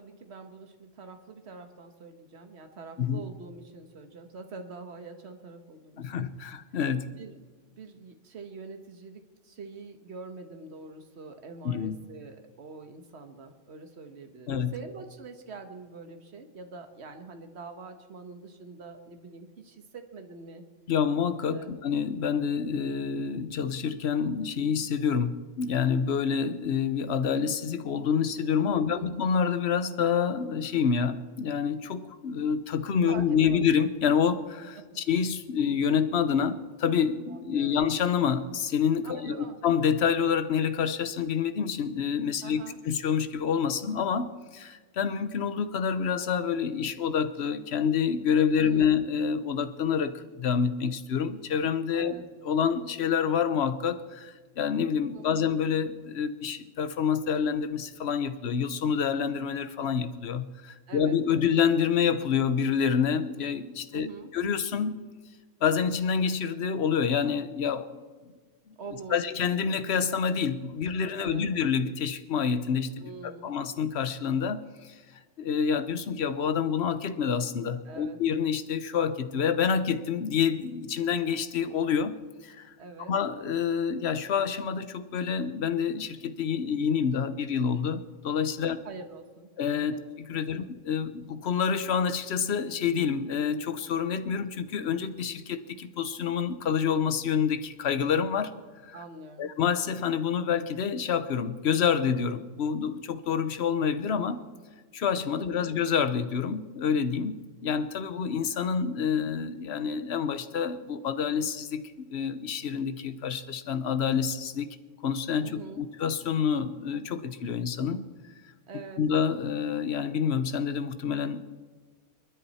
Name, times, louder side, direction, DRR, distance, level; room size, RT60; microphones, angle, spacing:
voice 1, 0.0-6.2 7.2-7.4 7.8-20.6 21.5-21.7 28.7-29.1 33.1-33.7 34.7-35.0 37.3-37.8 39.0-39.6 42.4-42.8 48.5-49.0 51.9-52.3 55.1-55.5 60.9-61.6 63.9-64.4 68.8-69.2 70.7-70.8 71.2-71.5 73.0-73.6 77.8-78.2 82.8-83.1 88.5-89.5 89.8-90.0 90.4-90.7 98.9-99.5 105.4-105.8 115.4-115.9 118.7-119.0, right 4 dB, 55° right, 6 dB, 1.6 m, -44 dB
voice 2, 6.0-7.1 11.6-12.0 14.5-14.7 20.9-52.1 52.4-64.1 64.3-65.0 65.6-68.0 69.1-74.9 75.4-82.2 82.4-82.7 83.1-88.8 89.6-98.6 98.8-98.9 99.4-104.4 104.9-114.7 115.0-118.1 119.0-121.5, left 7 dB, 60° left, 11 dB, 1.1 m, -27 dB
30.0 x 10.0 x 4.3 m, 1.4 s
omnidirectional pair, 1.3 m